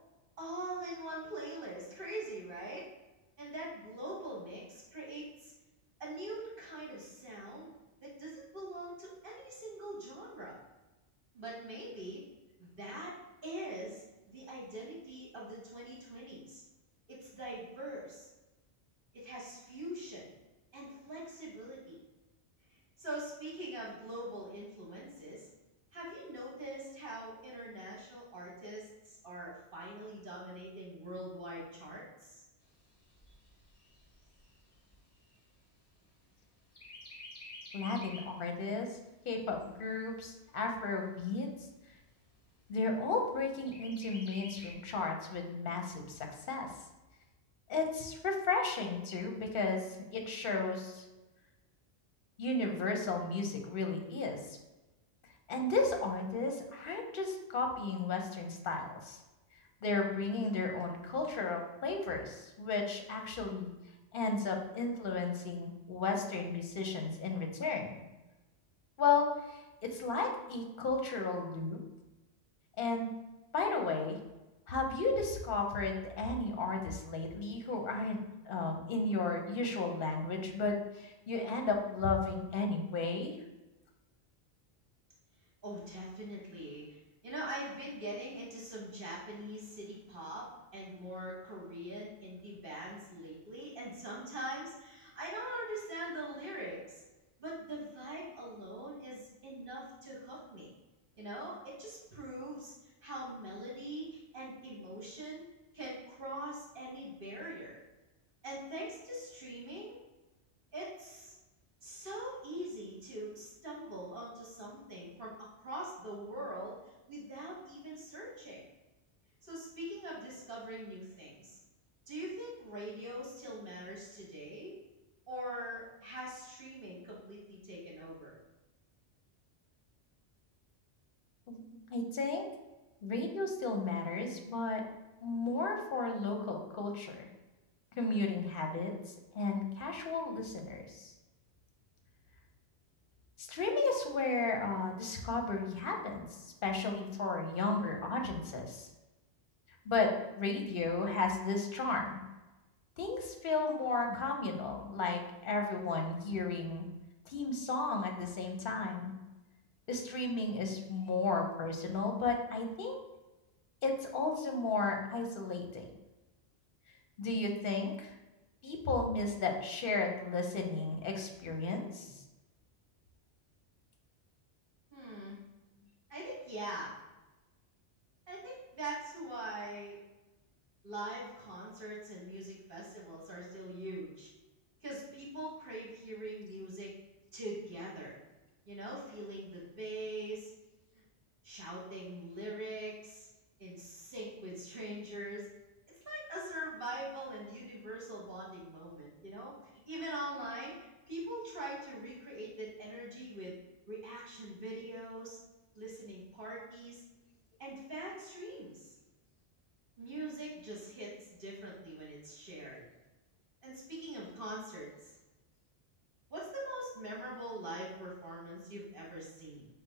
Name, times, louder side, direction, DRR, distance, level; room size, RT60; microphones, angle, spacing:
voice 1, 0.4-2.9 3.4-5.5 6.0-7.7 8.0-10.6 11.3-12.2 12.6-16.6 17.1-18.3 19.1-20.3 20.7-22.0 22.7-25.5 25.9-32.4 85.6-97.0 97.4-100.7 101.2-102.7 103.0-105.4 105.7-107.8 108.4-110.0 110.7-111.3 111.8-115.3 115.6-118.6 119.4-121.6 122.1-124.8 125.3-128.4 174.9-175.4 176.1-176.9 178.3-180.0 180.8-184.3 184.8-187.0 187.3-188.2 188.7-190.5 190.9-191.0 191.4-193.3 193.6-195.5 196.1-199.5 199.9-203.6 203.9-205.4 205.7-207.0 207.6-208.9 210.0-211.1 211.4-212.8 213.6-215.1 216.3-219.7, right 1 dB, 50° right, -4 dB, 1.2 m, -43 dB
Chirp tweet, 32.6-36.4 36.7-38.4 38.9-39.0 39.3-40.3 40.9-41.0 41.3-41.4 41.9-42.4 43.7-44.7, left 2 dB, 25° left, 0.8 m, -51 dB
voice 2, 37.7-39.0 39.3-41.5 42.7-46.2 46.5-46.7 47.7-51.1 52.4-54.6 55.5-59.2 59.8-63.7 64.1-68.0 69.0-71.8 72.8-73.1 73.5-74.2 74.7-78.2 78.4-83.4 131.5-132.5 133.0-134.8 135.2-137.3 138.0-138.9 139.3-141.1 143.4-148.9 149.8-152.2 153.0-156.9 157.3-159.2 159.9-163.0 163.8-165.9 167.2-168.1 168.6-172.2, left 3 dB, 55° left, 3 dB, 0.8 m, -34 dB
5.4 x 2.2 x 4.0 m, 1.1 s
omnidirectional pair, 1.2 m